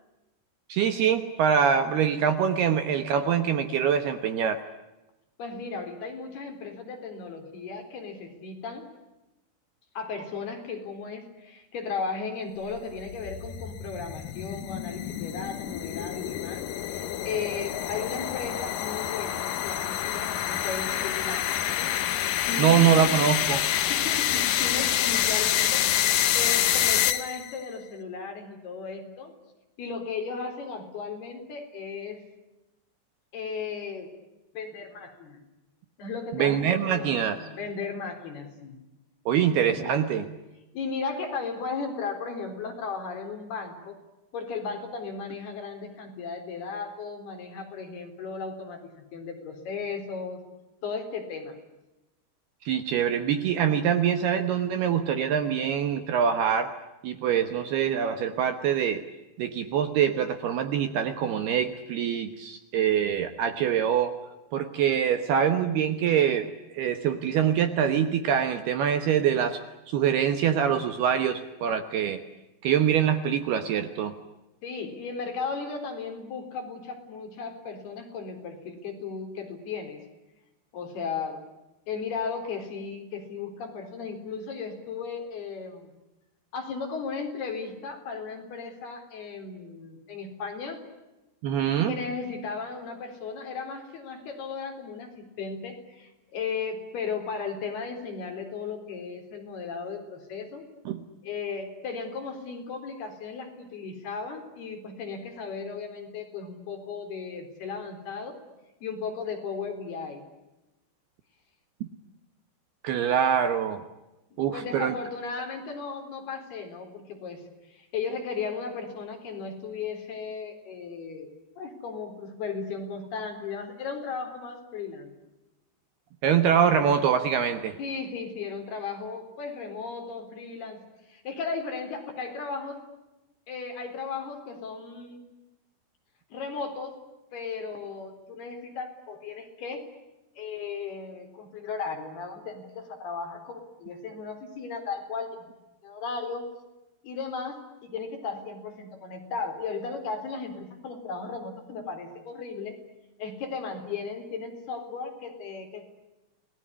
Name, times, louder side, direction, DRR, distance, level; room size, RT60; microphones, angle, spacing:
voice 1, 0.7-4.6 22.6-23.7 36.3-37.4 39.3-40.3 52.6-56.7 57.0-59.0 59.4-64.1 64.5-72.2 72.6-74.1 91.4-91.9 100.9-101.0 112.8-113.8 114.4-114.9 126.2-127.8, right 8 dB, 65° right, 9 dB, 2.8 m, -24 dB
voice 2, 5.4-8.9 10.0-16.6 16.9-17.0 17.2-21.9 22.2-23.2 23.9-25.9 26.3-29.3 29.8-32.2 33.3-34.1 34.5-35.4 36.0-38.8 39.4-39.9 40.7-44.0 44.3-50.4 50.8-51.6 74.6-80.0 80.7-81.4 81.9-85.9 86.5-90.8 91.9-100.7 101.2-108.4 108.8-110.2 114.3-121.3 121.6-125.1 127.8-130.8 131.1-132.8 133.5-135.2 136.3-137.0 137.3-139.8 140.4-145.5 145.8-146.5 147.0-152.8 153.2-155.8, left 5 dB, 55° left, 5 dB, 5.7 m, -36 dB
sound 1, 12.8-27.6, left 11 dB, 85° left, 1.9 m, -27 dB
29.0 x 20.5 x 9.9 m, 1.0 s
omnidirectional pair, 5.8 m